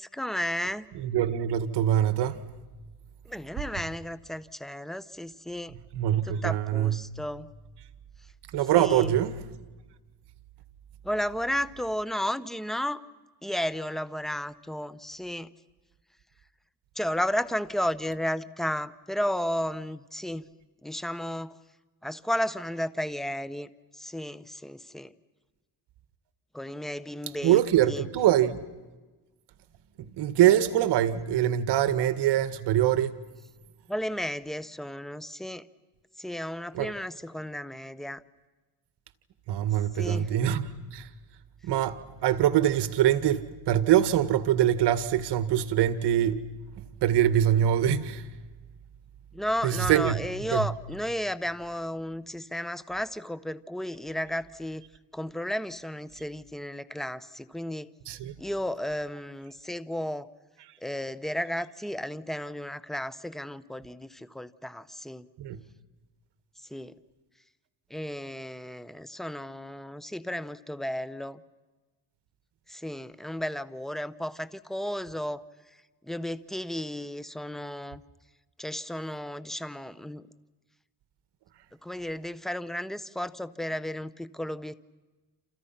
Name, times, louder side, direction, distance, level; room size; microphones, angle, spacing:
voice 1, 0.0-0.9 3.2-5.8 6.2-7.5 8.7-9.2 11.0-13.0 13.4-15.5 16.9-20.5 20.8-21.6 22.0-25.1 26.5-27.6 27.9-28.1 33.9-35.7 36.2-38.2 39.9-40.3 49.3-54.8 55.1-57.9 58.4-60.3 60.8-65.3 66.7-66.9 67.9-71.4 72.7-75.4 76.0-78.0 78.6-80.3 81.8-84.8, equal, ahead, 1.0 m, -33 dB
voice 2, 1.0-2.4 5.9-7.0 8.5-9.3 27.4-28.6 30.2-33.1 36.7-36.9 39.5-40.6 40.9-41.1 41.6-46.4 47.0-48.2 49.6-50.2 50.5-50.7 58.1-58.3 65.4-65.6, right 11 dB, 70° right, 1.9 m, -24 dB
29.0 x 28.5 x 5.9 m
cardioid pair, 110°, 43 cm